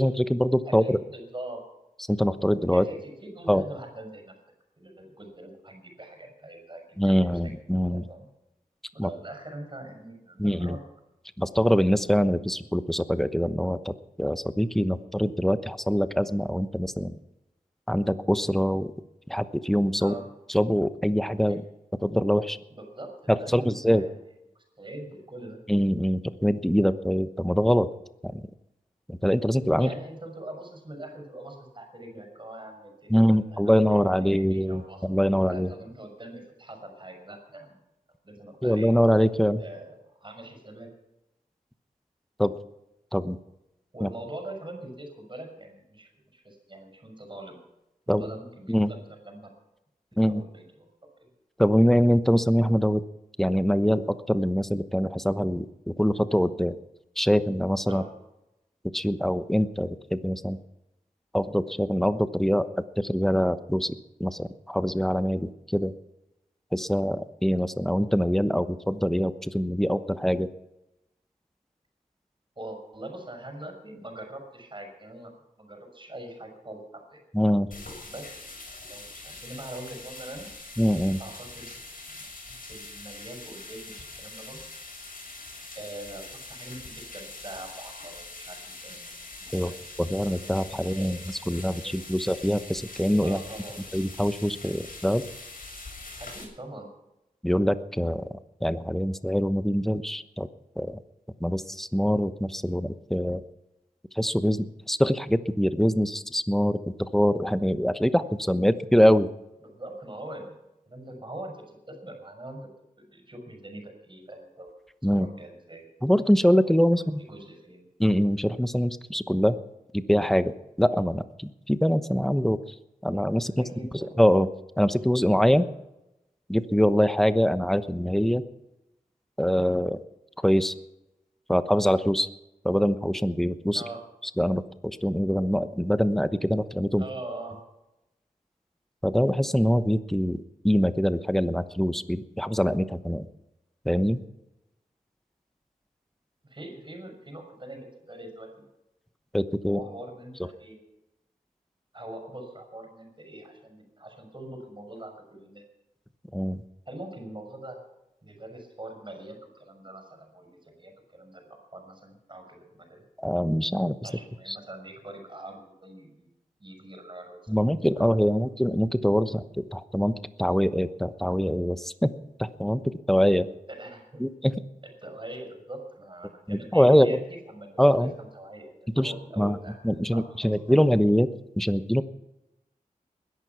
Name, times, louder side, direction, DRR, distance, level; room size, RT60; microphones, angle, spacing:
voice 1, 0.0-1.0 2.1-2.9 3.5-3.6 7.0-8.0 9.0-9.1 10.4-10.8 11.4-17.2 17.9-18.9 19.3-20.1 20.5-21.6 22.0-22.6 23.3-24.0 25.7-27.9 28.2-28.4 29.1-29.9 33.1-35.7 38.6-39.6 42.4-42.5 43.1-43.4 44.0-44.1 48.1-48.3 48.7-48.9 50.2-50.4 51.6-53.0 53.4-56.8 57.2-58.0 58.9-60.6 61.3-63.9 64.2-65.9 66.7-70.5 77.3-77.7 80.8-81.2 89.5-89.7 90.0-91.2 91.5-93.4 93.9-95.2 97.4-98.2 98.6-100.5 100.8-101.0 101.4-103.4 104.1-109.3 115.0-115.3 116.0-117.2 118.0-119.6 119.9-120.5 120.8-122.6 123.0-123.5 124.2-124.5 124.8-125.7 126.5-128.4 129.4-130.0 130.4-130.7 131.5-132.3 132.6-133.8 134.4-137.0 139.0-143.3 143.8-144.2 149.3-149.8 156.3-156.6 163.2-164.0 164.5-164.6 167.5-169.4 169.7-170.1 170.4-172.1 172.4-172.8 173.1-173.5 174.2-174.5 176.5-177.2 177.8-178.1 179.0-179.6 179.8-181.3 181.6-182.0, equal, ahead, 11 dB, 1.0 m, -24 dB
voice 2, 0.6-1.6 2.7-4.3 4.8-7.5 7.9-8.3 8.9-10.8 20.0-20.3 22.7-24.1 24.8-25.6 29.8-35.0 35.5-37.8 38.2-38.9 39.6-40.9 43.9-47.6 48.1-49.0 49.2-49.5 50.2-50.9 57.9-58.1 72.6-75.3 75.6-77.2 78.1-78.3 78.8-80.5 81.2-81.7 82.2-84.7 85.7-89.1 89.6-89.8 91.0-91.1 91.4-92.2 93.2-93.8 96.2-96.9 109.6-110.6 110.9-112.7 113.0-114.7 115.1-115.9 117.0-117.8 123.6-124.2 133.7-134.0 137.0-137.6 146.4-148.5 149.6-150.8 151.9-155.6 156.9-157.8 158.2-163.0 164.0-166.3 166.6-167.6 168.0-168.2 173.7-174.2 175.0-177.2 177.5-180.8, right 1 dB, 30° right, 2 dB, 5.9 m, -43 dB
sound 1, 77.7-96.4, left 3 dB, 75° left, 7.0 m, -43 dB
20.5 x 11.0 x 5.9 m, 0.90 s
wide cardioid pair, 75°, 15 cm